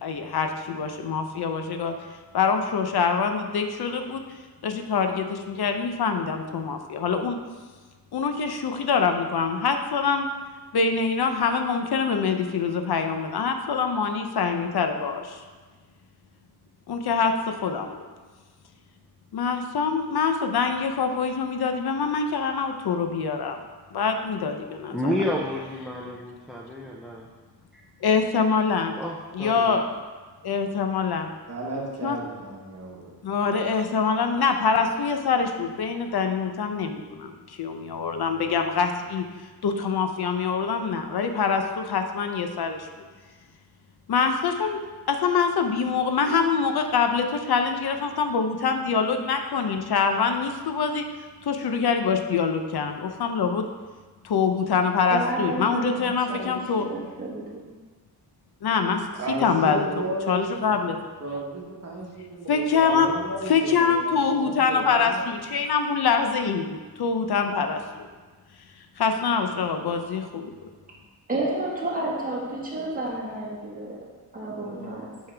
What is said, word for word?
اگه هرچی باشه مافیا باشه برام شوشروند دک شده بود، داشتی تارگتش میکردی، میفهمیدم تو مافیا. حالا اون اونو که شوخی دارم میکنم، حد زدم بین اینا همه ممکنه به مهدی فیروزه پیام بدن، حد زدم مانی صمیمی‌تره باش، اون که حدس خودم. مهسا مهسا دنگ کاپویی تو میدادی به من، من که قرار نبود تو رو بیارم، بعد میدادی به من. میآوردی منو می‌کنه یا نه؟ احتمالاً یا احتمالاً آره احتمالاً نه، پرستوی سرش بود، بین دنیوتم نمیدونم کیو می آوردم بگم قطعی دوتا مافیا می آوردم، نه، ولی پرستو حتما یه سرش بود. مهساشون اصلا مهسا بی موقع، من همون موقع قبل تو چالش گرفتم با هوتن دیالوگ نکنین، شهروند نیست تو بازی، تو شروع کردی باش دیالوگ کردن، گفتم لابد تو هوتن و پرستوی. من اونجا ترنم فکرم تو نه، من سیتم بعد تو چالشو قبل فکر کردم فکر کردم تو هوتن و پرستو، چه اینم اون لحظه این تو هوتن پرستو. خسته نباش آقا، بازی خوبی بود. ارفان تو عطابی چرا زن نمیده؟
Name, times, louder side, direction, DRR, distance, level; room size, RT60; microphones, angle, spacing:
voice 1, 0.0-1.9 2.3-4.2 4.6-7.4 8.1-10.3 10.7-15.4 16.9-18.0 19.3-23.6 23.9-25.1 28.0-29.0 29.3-29.9 30.4-31.3 32.0-32.2 33.2-39.2 39.6-42.9 44.1-44.8 45.1-51.0 51.4-53.7 54.2-56.9 58.6-59.1 59.4-61.0 62.5-63.1 63.5-68.1 69.0-70.5, left 5 dB, 70° left, 5 dB, 0.7 m, -25 dB
voice 2, 24.9-27.3 27.7-27.8 29.0-29.8, left 1 dB, ahead, -2 dB, 0.5 m, -30 dB
voice 3, 31.5-33.1 59.1-60.5 61.2-65.2 74.4-75.1, right 2 dB, 40° right, -3 dB, 1.4 m, -34 dB
voice 4, 55.1-57.6 71.3-74.0 74.3-75.1, right 2 dB, 20° right, -5 dB, 1.6 m, -31 dB
8.7 x 5.5 x 3.4 m, 1.4 s
wide cardioid pair, 165°, 39 cm